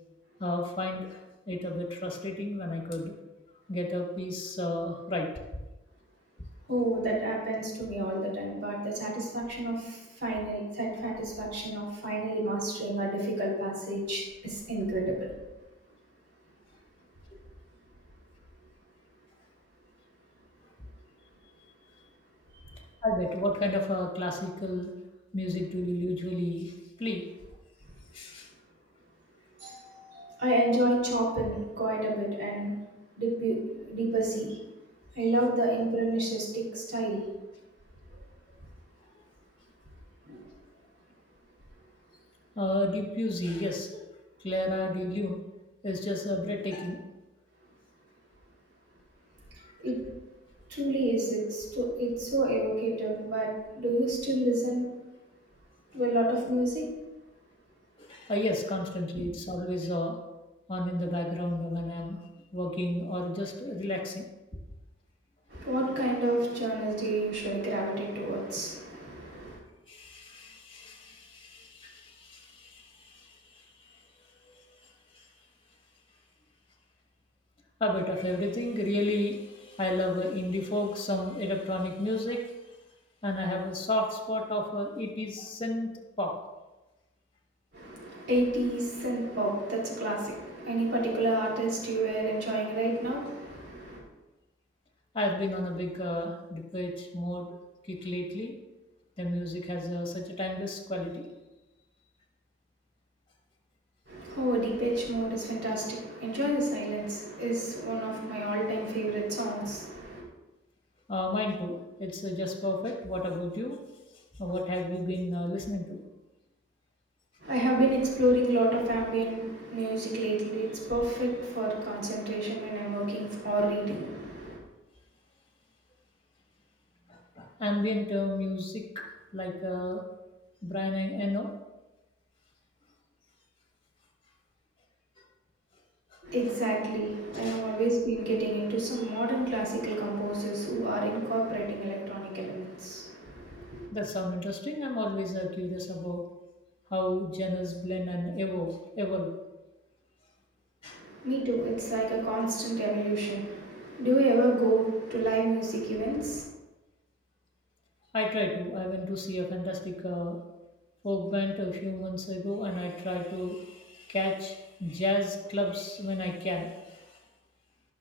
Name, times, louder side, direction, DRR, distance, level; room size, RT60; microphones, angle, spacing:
voice 1, 0.4-3.1 3.7-5.3 23.0-24.9 25.3-27.2 28.1-28.5 42.5-44.1 44.4-45.4 45.8-47.0 49.6-49.7 58.0-60.2 60.7-62.2 62.5-64.2 69.9-74.0 74.4-74.6 75.1-75.3 77.8-82.5 83.2-85.9 86.2-86.3 95.1-97.6 97.9-98.5 99.2-101.3 111.1-113.8 114.4-116.0 127.1-128.8 129.3-130.0 130.6-131.5 136.1-136.2 137.3-137.6 143.9-146.2 146.9-149.3 150.8-151.0 158.1-160.4 161.0-167.2, left 1 dB, 25° left, 0 dB, 1.5 m, -32 dB
voice 2, 6.7-15.3 29.6-32.7 33.2-34.6 35.1-37.2 40.2-40.4 49.8-50.0 50.7-54.9 55.9-56.9 65.5-69.6 87.7-94.0 104.1-110.2 117.4-124.6 136.2-143.9 150.9-156.5, right 1 dB, 55° right, -4 dB, 3.6 m, -29 dB
18.0 x 6.3 x 2.5 m, 1.1 s
head